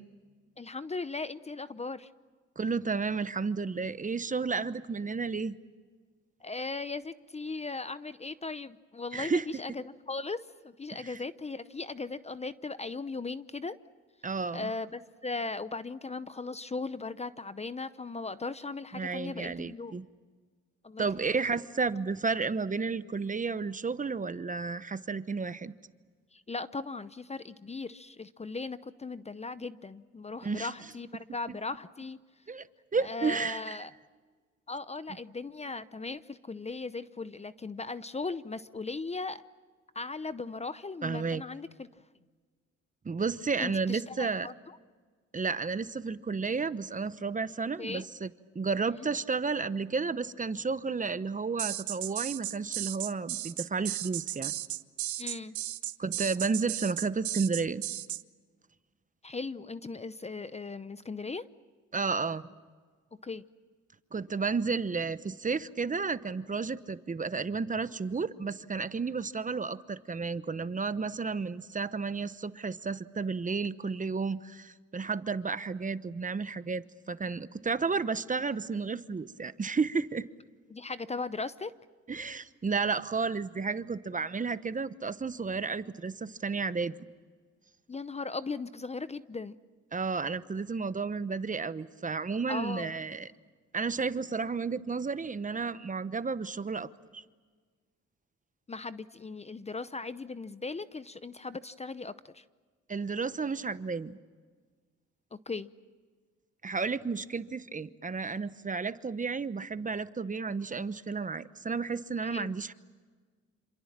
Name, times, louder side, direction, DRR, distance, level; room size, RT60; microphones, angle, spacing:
voice 1, 0.6-2.1 6.4-13.8 14.5-19.9 20.8-21.1 26.3-32.2 33.0-33.9 34.7-39.4 39.9-42.0 43.6-44.8 47.8-48.1 48.9-49.1 55.2-55.5 59.2-61.5 63.1-63.4 80.7-81.7 87.9-89.6 92.5-92.9 98.7-102.4 105.3-105.7 112.2-112.5, left 3 dB, 20° left, 14 dB, 0.8 m, -38 dB
voice 2, 2.6-5.6 9.1-9.4 14.2-14.7 18.9-20.0 21.0-25.7 30.4-30.7 32.5-32.7 32.9-33.6 41.0-41.4 43.0-44.5 45.3-48.3 48.5-54.5 56.0-57.8 61.9-62.5 64.1-80.3 82.1-87.1 89.9-93.3 93.7-97.2 102.9-104.2 106.6-112.7, right 4 dB, 25° right, 14 dB, 1.0 m, -32 dB
sound 1, 51.6-58.2, right 13 dB, 75° right, 0.9 m, -35 dB
27.5 x 27.0 x 7.4 m, 1.5 s
cardioid pair, 90°, 30 cm